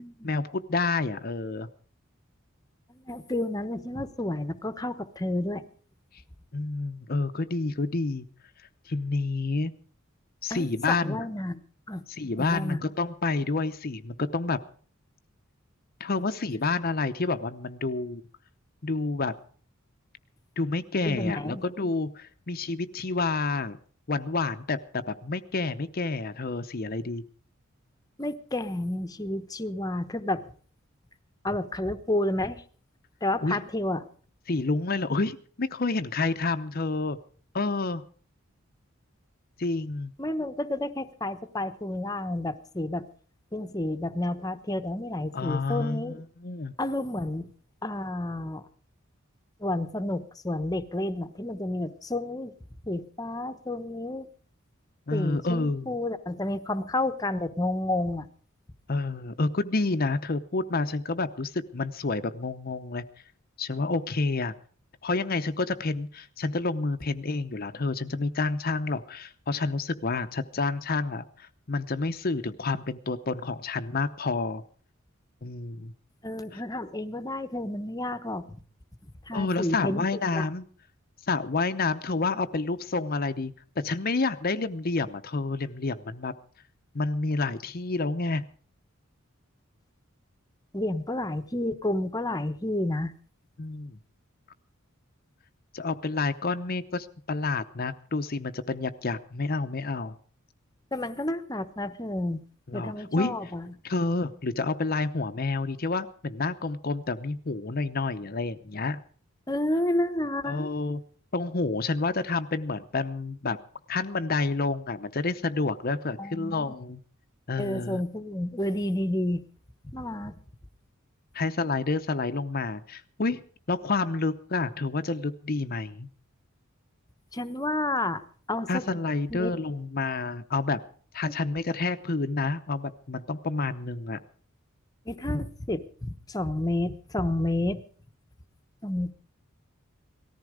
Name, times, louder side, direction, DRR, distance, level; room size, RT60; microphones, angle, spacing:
voice 1, 0.2-1.7 6.5-8.3 8.9-9.7 10.4-11.3 12.1-14.6 16.0-18.2 18.8-19.3 20.6-23.8 24.1-27.2 33.4-33.6 34.5-37.2 37.5-38.0 39.6-40.1 45.3-46.7 55.1-55.9 58.9-63.0 63.6-64.5 65.0-74.6 75.4-75.9 76.5-76.6 79.3-80.6 81.3-83.5 83.8-86.3 86.9-88.4 93.6-94.0 95.7-100.1 102.7-103.4 103.8-109.0 110.4-111.0 111.3-113.6 113.9-117.0 117.5-118.0 121.3-123.4 123.7-126.1 128.7-130.8 131.1-134.2, left 3 dB, 45° left, 9 dB, 0.8 m, -29 dB
voice 2, 2.9-5.6 10.5-11.6 11.9-12.0 12.4-12.8 21.0-21.6 28.2-30.4 31.4-32.6 33.2-34.0 40.2-43.0 43.5-46.2 46.8-47.5 47.8-48.7 49.6-52.5 52.8-54.3 55.1-58.3 76.2-78.6 79.3-80.0 80.3-80.5 90.7-93.1 100.9-102.4 102.7-103.7 109.5-110.7 116.2-116.7 117.6-119.4 119.9-120.3 127.3-128.2 128.5-128.8 129.3-129.5 135.1-137.8 138.8-139.1, left 1 dB, 20° left, 10 dB, 1.0 m, -30 dB
18.5 x 14.5 x 5.0 m, 0.43 s
head